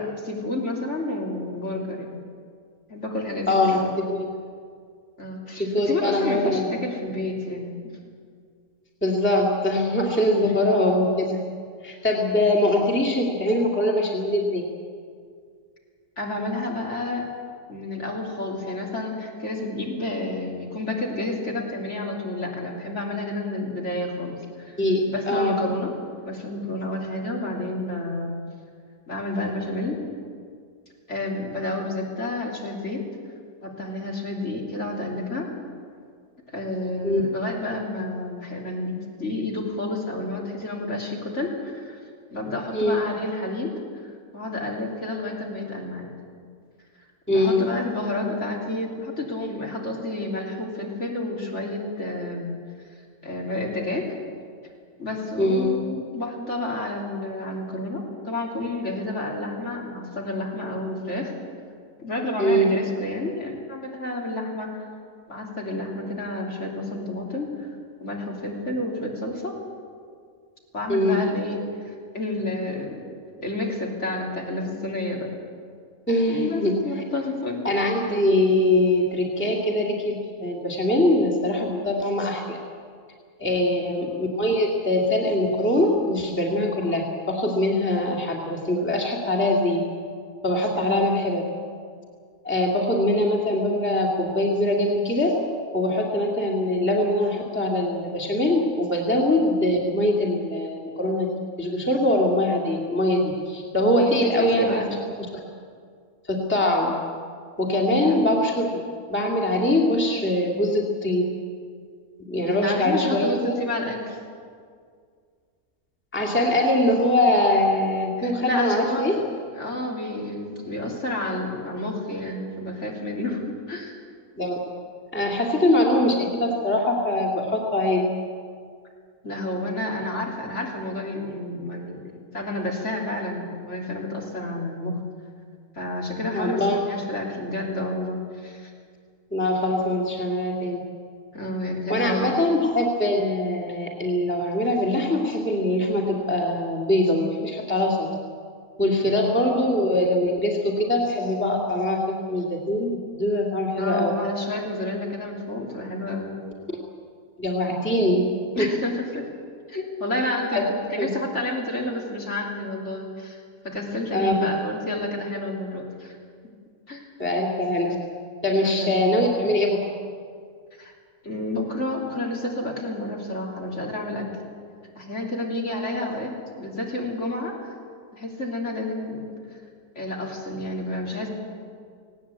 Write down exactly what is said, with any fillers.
سي فود مثلا وبرجر، بحب اكل الحاجات دي كتير. اه اه سي بس دي فود برضه اصلا ما فعلا ينفعش مثلا. تتاكل في البيت يعني. بالظبط عشان الزفرة وكده. طب ما قلتليش انت بتعملي مكرونة بشاميل ازاي؟ انا بعملها بقى من الاول خالص، يعني مثلا في ناس بتجيب آه، بيكون باكت جاهز كده بتعمليه على طول، لا انا بحب اعملها كده من البدايه خالص. ايه بسلق اه. المكرونه بسلق المكرونه اول حاجه، وبعدين ب... بعمل بقى البشاميل. آه، بدوب زبده على شويه زيت، احط عليها شويه دقيق كده واقعد اقلبها مم. أه لغايه بقى ما ما ما الدقيق يدوب خالص، او اللي هو تحسي ان هو مبقاش فيه كتل. ببدا احط بقى مم. عليه الحليب، واقعد اقلب كده لغايه ما يتقل معايا. بحط مم. بقى البهارات بتاعتي، بحط توم، بحط قصدي ملح وفلفل وشوية آم، آم، مرقة دجاج بس. مم. وبحطها بقى على ال- على المكرونة. طبعا أكون مجهزة بقى اللحمة، معصجة اللحمة أو الفراخ. الفراخ لو بعملها مم. نجريسكو يعني بعملها باللحمة. بعصج اللحمة كده بشوية مثلا طماطم وملح وفلفل وشوية صلصة، وأعمل بقى مم. الإيه ال- الميكس بتاعنا بتاع اللي في الصينية ده. بس بحطها في الفرن. انا عندي تريكايه كده ليكي في البشاميل الصراحه بيديها طعم احلى. آه، ميه سلق المكرونه مش برميها كلها، باخد منها حبه بس ما ببقاش حاطه عليها زيت، فبحط عليها ملح بس. آه، باخد منها مثلا بملى كوبايه كبيره جنبي كده، وبحط مثلا اللبن اللي انا هحطه على البشاميل، وبزود بميه المكرونه دي، مش بشوربه ولا ميه عاديه، الميه دي لو هو تقيل قوي يعني بتفرق علشان أصلا. مش في الطعم. وكمان ببشر، بعمل عليه بشر جوز الطيب، يعني أنا ما ببشر عليه بحبش أحط شوية جوز كده، الطيب على الأكل. عشان قالوا ان هو فيه لا مخدر عشان معرفش هو ايه. اه بي... بيأثر على على المخ يعني، فبخاف منه. لا أنا حسيت المعلومة مش أكيدة الصراحة فبحطه عادي. لا هو انا انا عارفه انا عارفه الموضوع دي م- بتاع ده، انا درسها فعلا ان هو فعلا بتأثر على المخ. فعشان كده بحاول بس ما والله اعملهاش في الاكل بجد، اه والله. لا خلاص ما مش هعملها تاني. اه يعني كانت وانا عامة اه بحب ال- لو هعملها باللحمة بحب اللحمة تبقى بيضة، ما بحبش احط عليها صلصة. والفراخ برضو لو نجريسكو كده بحب بقى اقطع معاها فلفل وزيتون، بيبقى طعمها حلو اه قوي. وعلى شويه موزاريلا كده من فوق بتبقى حلوه قوي. جوعتيني. والله انا كنت كان نفسي احط عليها موزاريلا بس مش عندي والله، فكسلت اه اجيب بقى، فقلت يلا كده حلوه المره دي. بألف هنا. طب لا مش لا ناوية تعملي ايه بكرة؟ م، بكره بكره نفسي اطلب اكل من بره بصراحه، انا مش قادره اعمل اكل. احيانا كده بيجي عليا اوقات بالذات يوم الجمعه، بحس ان انا لازم آه، لا افصل يعني، ببقى مش عايزه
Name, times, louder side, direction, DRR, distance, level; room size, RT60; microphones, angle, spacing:
voice 1, 0.0-2.2 2.9-3.9 5.2-7.7 10.4-10.6 16.2-17.3 17.7-24.8 25.1-25.9 26.3-28.4 29.1-30.0 31.1-33.0 33.6-35.5 36.5-42.0 42.3-43.7 44.0-46.1 47.3-52.5 53.2-54.0 55.0-61.3 62.0-64.9 65.3-67.7 68.0-69.5 70.7-73.0 73.4-75.3 76.3-77.6 83.6-83.9 90.8-91.1 104.0-104.9 107.9-108.2 112.5-114.2 118.2-119.2 119.5-123.4 123.7-124.0 129.2-135.0 135.8-138.7 141.3-142.5 149.0-149.3 153.8-156.4 157.7-158.1 158.6-159.2 159.7-160.6 160.9-163.4 163.7-166.2 166.9-167.1 168.6-169.1 170.8-170.9 171.2-174.2 175.0-176.3 176.6-177.7 178.1-179.2 180.0-181.3, left 2 dB, 45° left, -1 dB, 3.6 m, -30 dB
voice 2, 3.5-4.3 5.5-6.7 9.0-11.4 11.8-14.6 24.8-25.6 37.0-37.3 42.7-43.0 47.3-47.7 55.4-55.7 62.4-62.7 70.9-71.2 76.1-76.8 77.6-82.6 83.4-89.8 90.4-91.4 92.4-95.4 95.7-101.3 101.6-105.3 106.3-106.9 107.6-108.8 109.1-111.2 112.3-113.6 116.1-119.2 124.4-124.6 125.1-128.0 136.3-136.8 139.3-140.8 141.9-148.1 148.8-154.1 157.4-158.2 158.8-158.9 160.5-160.7 161.0-161.1 164.1-164.6 167.2-168.0 168.4-169.8, left 1 dB, 5° left, -1 dB, 2.3 m, -22 dB
18.5 x 18.0 x 8.4 m, 2.1 s
omnidirectional pair, 1.7 m